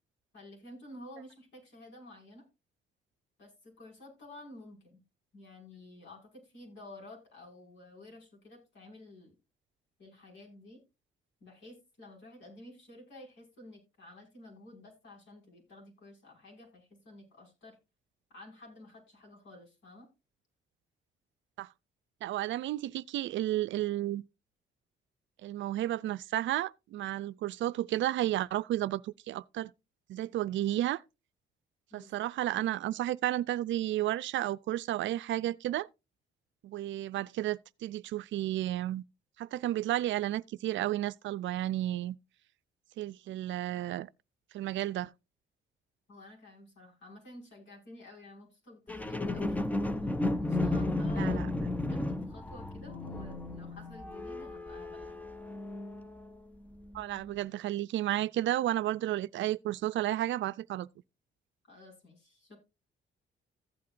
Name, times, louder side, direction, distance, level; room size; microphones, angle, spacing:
voice 1, 0.3-2.5 3.4-5.0 5.3-9.3 10.0-10.8 11.4-17.8 18.3-20.1 31.9-32.2 46.1-49.6 50.0-55.2 61.6-62.6, left 2 dB, 65° left, 5.8 m, -52 dB
voice 2, 22.2-24.2 25.4-29.7 30.1-31.0 31.9-35.9 36.6-39.0 39.4-42.2 43.0-44.1 44.5-45.1 51.2-51.5 56.9-60.9, right 14 dB, 70° right, 0.4 m, -32 dB
sound 1, 48.9-56.3 56.9-57.0, left 2 dB, 10° left, 0.7 m, -33 dB
15.0 x 8.4 x 2.5 m
cardioid pair, 90°, 20 cm